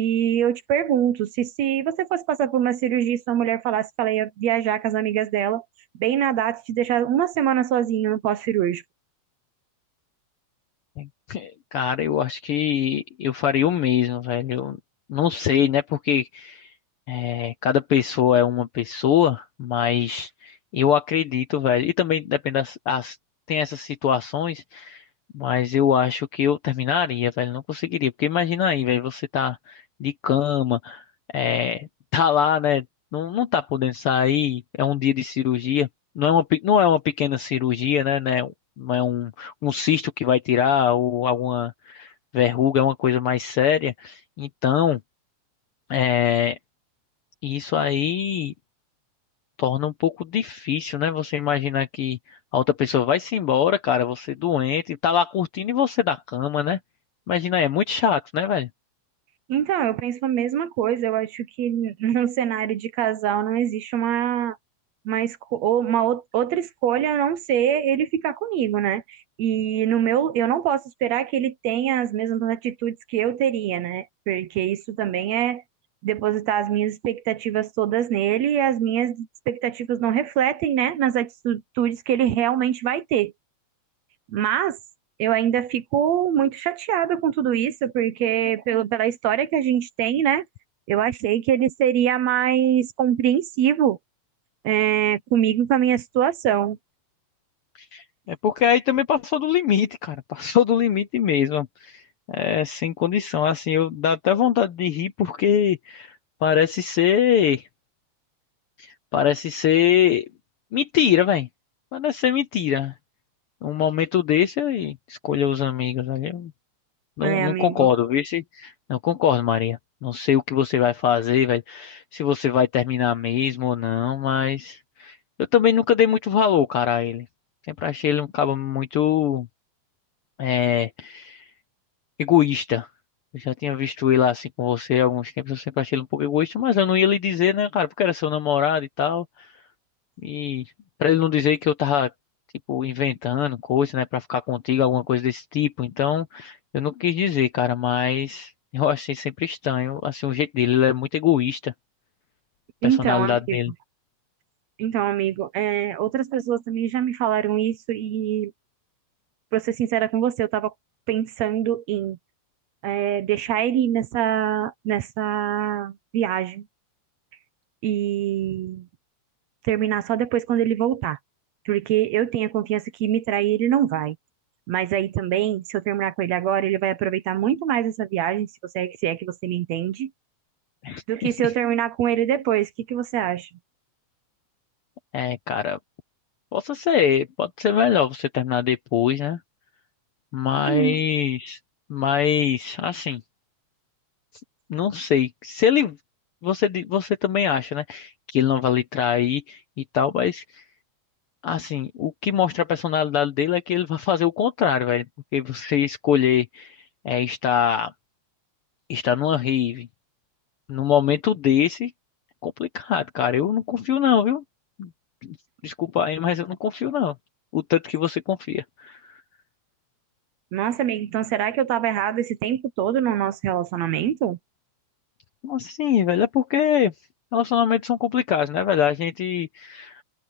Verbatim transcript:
E eu te pergunto, se, se você fosse passar por uma cirurgia e sua mulher falasse que ela ia viajar com as amigas dela, bem na data, e te deixar uma semana sozinho no pós-cirúrgico. Cara, eu acho que eu faria o mesmo, velho. Eu não sei, né? Porque é, cada pessoa é uma pessoa, mas eu acredito, velho. E também depende das, as- tem essas situações, mas eu acho que eu terminaria, velho. Não conseguiria. Porque imagina aí, velho, você tá de cama, é, tá lá, né? Não, não tá podendo sair, é um dia de cirurgia. Não é uma, pe- não é uma pequena cirurgia, né? né? Não é um, um cisto que vai tirar ou alguma verruga, é uma coisa mais séria. Então, é, isso aí torna um pouco difícil, né? Você imagina que a outra pessoa vai se embora, cara, você doente, tá lá curtindo e você da cama, né? Imagina, aí, é muito chato, né, velho? Então, eu penso a mesma coisa. Eu acho que no cenário de casal não existe uma, uma, esco- ou uma ou- outra escolha a não ser ele ficar comigo, né? E no meu, eu não posso esperar que ele tenha as mesmas atitudes que eu teria, né? Porque isso também é depositar as minhas expectativas todas nele e as minhas expectativas não refletem, né, nas atitudes que ele realmente vai ter. Mas eu ainda fico muito chateada com tudo isso, porque pelo, pela história que a gente tem, né? Eu achei que ele seria mais compreensivo, é, comigo e com a minha situação. É porque aí também passou do limite, cara, passou do limite mesmo. É sem condição, assim, eu dá até vontade de rir porque parece ser, parece ser mentira, velho. Parece ser mentira. Um momento desse aí, escolher os amigos ali. Eu não, Né, não amigo? concordo, viu? Se- Não concordo, Maria. Não sei o que você vai fazer, velho. Se você vai terminar mesmo ou não, mas eu também nunca dei muito valor, cara, a ele. Sempre achei ele um cara muito é, egoísta. Eu já tinha visto ele assim com você há alguns tempos, eu sempre achei ele um pouco egoísta, mas eu não ia lhe dizer, né, cara, porque era seu namorado e tal. E pra ele não dizer que eu tava, tipo, inventando coisa, né, pra ficar contigo, alguma coisa desse tipo. Então, eu não quis dizer, cara, mas eu achei sempre estranho, assim, o jeito dele. Ele é muito egoísta, a Então, personalidade amigo. dele. Então, amigo, é, outras pessoas também já me falaram isso e, pra ser sincera com você, eu tava pensando em é, deixar ele ir nessa, nessa viagem e terminar só depois quando ele voltar. Porque eu tenho a confiança que me trair ele não vai. Mas aí também, se eu terminar com ele agora, ele vai aproveitar muito mais essa viagem, se você, se é que você me entende, do que se eu terminar com ele depois. O que que você acha? É, cara, possa ser, pode ser melhor você terminar depois, né? Sim. Mas, mas, assim, não sei. Se ele, você, di- você também acha, né? Que ele não vai lhe trair e tal, mas assim, o que mostra a personalidade dele é que ele vai fazer o contrário, velho. Porque você escolher é, estar, estar numa rave num momento desse, é complicado, cara. Eu não confio não, viu? Desculpa aí, mas eu não confio não. O tanto que você confia. Nossa, amiga, então será que eu tava errado esse tempo todo no nosso relacionamento? Assim, velho, é porque relacionamentos são complicados, né, velho? A gente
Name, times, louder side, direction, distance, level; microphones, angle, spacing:
voice 1, 0.0-5.6 6.0-8.8 59.5-64.6 65.1-75.6 76.0-83.3 84.3-84.8 85.2-90.5 90.9-94.0 94.6-96.8 117.2-117.9 152.8-153.6 154.8-158.5 159.5-160.7 161.1-162.2 162.8-166.7 167.8-168.9 169.7-171.2 171.7-174.2 174.7-178.5 178.7-180.1 181.1-183.5 190.7-191.0 220.5-224.4, right 10 dB, 70° right, 2.1 m, -23 dB
voice 2, 11.0-14.8 15.1-16.7 17.1-23.2 23.5-25.0 25.3-31.0 31.3-32.8 33.1-35.9 36.2-38.5 38.8-45.0 45.9-46.6 47.4-48.5 49.6-56.8 57.3-58.7 97.9-102.0 102.3-107.6 108.8-110.3 110.7-111.5 111.9-112.9 113.6-116.5 117.2-125.2 125.5-127.2 127.7-129.5 130.4-131.4 132.2-132.9 133.3-139.5 140.2-140.6 141.0-142.1 142.7-151.7 152.8-153.7 180.8-181.3 185.1-185.8 186.5-189.4 190.3-191.6 191.9-193.2 194.7-196.0 196.4-199.6 199.9-200.4 201.4-205.0 205.3-206.8 207.0-207.9 208.9-209.9 210.7-211.9 212.4-214.4 214.8-214.9 215.2-215.3 215.6-217.1 217.5-219.1 225.4-226.9 227.3-230.0, left 9 dB, 70° left, 1.4 m, -23 dB
omnidirectional pair, 3.4 m